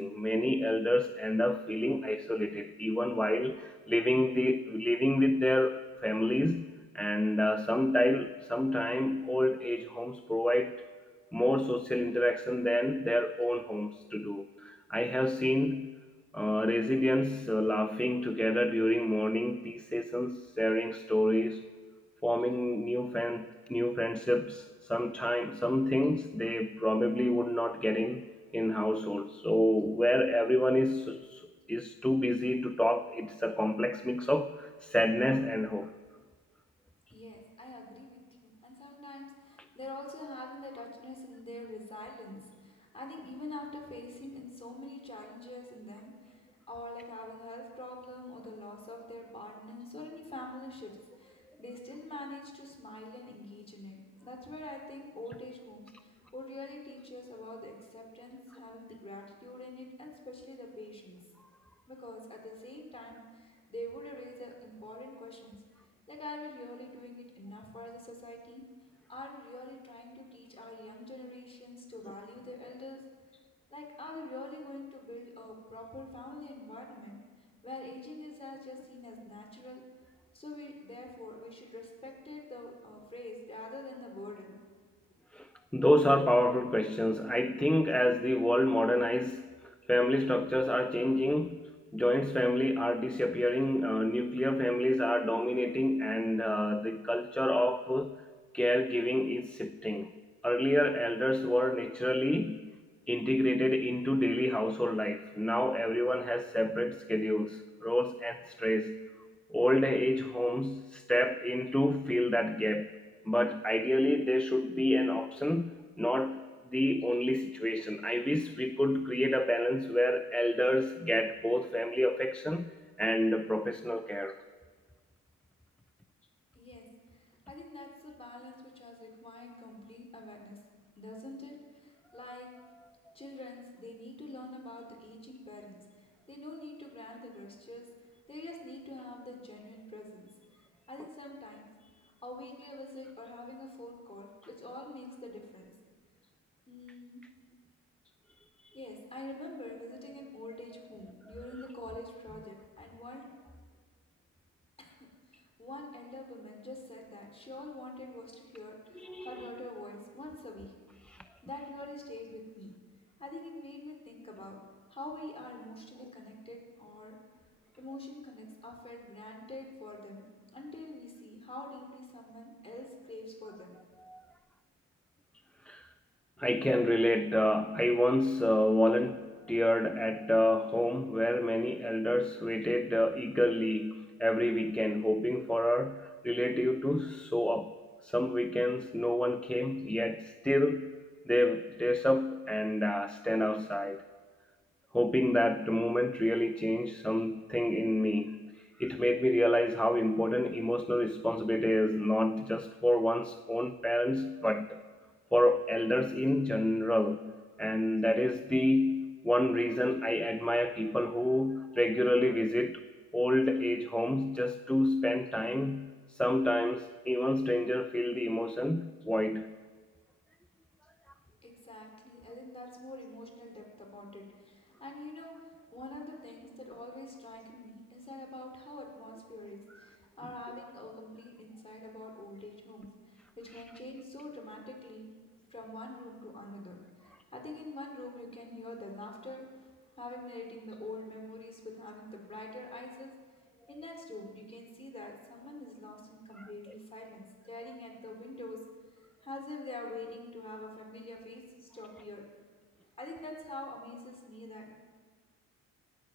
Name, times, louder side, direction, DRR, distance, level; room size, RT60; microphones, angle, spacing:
voice 1, 0.0-6.6 6.9-10.8 11.3-15.9 16.3-21.7 22.2-28.3 28.5-35.9 85.3-91.6 91.9-98.2 98.5-100.1 100.4-102.7 103.1-109.1 109.5-112.9 113.3-115.7 116.0-116.4 116.7-122.6 123.0-124.4 159.0-159.3 161.1-161.2 174.1-174.2 175.7-175.9 176.4-187.7 188.0-190.9 191.3-194.0 194.9-204.8 205.3-207.3 207.6-212.8 213.1-219.6, left 1 dB, 5° left, 9 dB, 0.6 m, -29 dB
voice 2, 37.1-61.2 61.9-65.6 66.1-68.6 69.1-73.0 73.7-77.2 77.6-79.8 80.3-84.6 126.5-126.8 127.1-130.6 131.0-132.5 133.1-140.3 140.9-141.7 142.2-145.7 146.7-147.2 148.7-153.3 154.8-160.7 161.4-162.7 163.2-164.6 164.9-167.2 167.8-173.7 176.4-176.5 221.4-235.1 235.5-239.7 240.0-243.1 243.7-248.6 249.0-252.2 253.0-254.7, left 1 dB, 20° left, 1 dB, 4.9 m, -46 dB
19.0 x 9.7 x 7.9 m, 1.5 s
cardioid pair, 90°, 30 cm